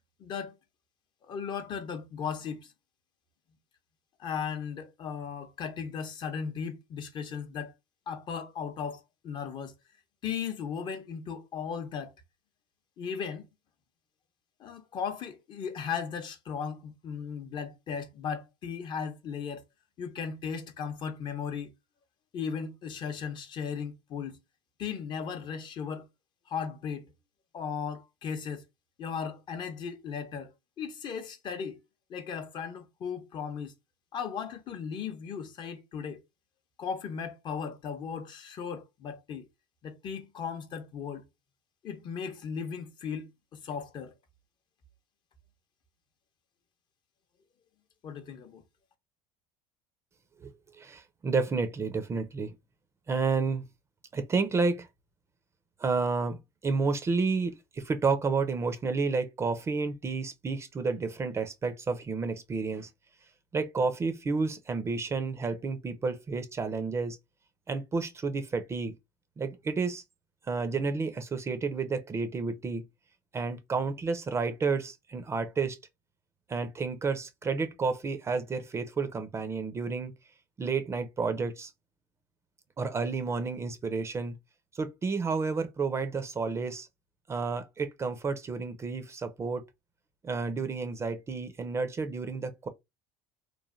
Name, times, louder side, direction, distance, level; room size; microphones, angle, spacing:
voice 1, 0.2-0.6 1.2-2.7 4.2-7.7 8.1-9.7 10.2-12.1 13.0-13.5 14.6-19.6 20.0-21.7 22.3-24.4 24.8-26.1 26.5-27.0 27.5-28.6 29.0-30.5 30.8-31.8 32.1-33.7 34.1-36.2 36.8-39.5 39.8-41.2 41.8-44.1 48.0-48.6, left 6 dB, 40° left, 0.6 m, -36 dB
voice 2, 50.4-52.5 53.1-53.6 54.1-54.9 55.8-62.9 63.5-67.2 67.7-69.0 69.4-70.0 70.5-72.8 73.3-75.8 76.5-80.1 80.6-81.7 82.8-84.4 84.7-86.9 87.3-89.6 90.2-92.7, right 4 dB, 25° right, 0.5 m, -31 dB
3.1 x 2.1 x 2.5 m
supercardioid pair, 115°, 12 cm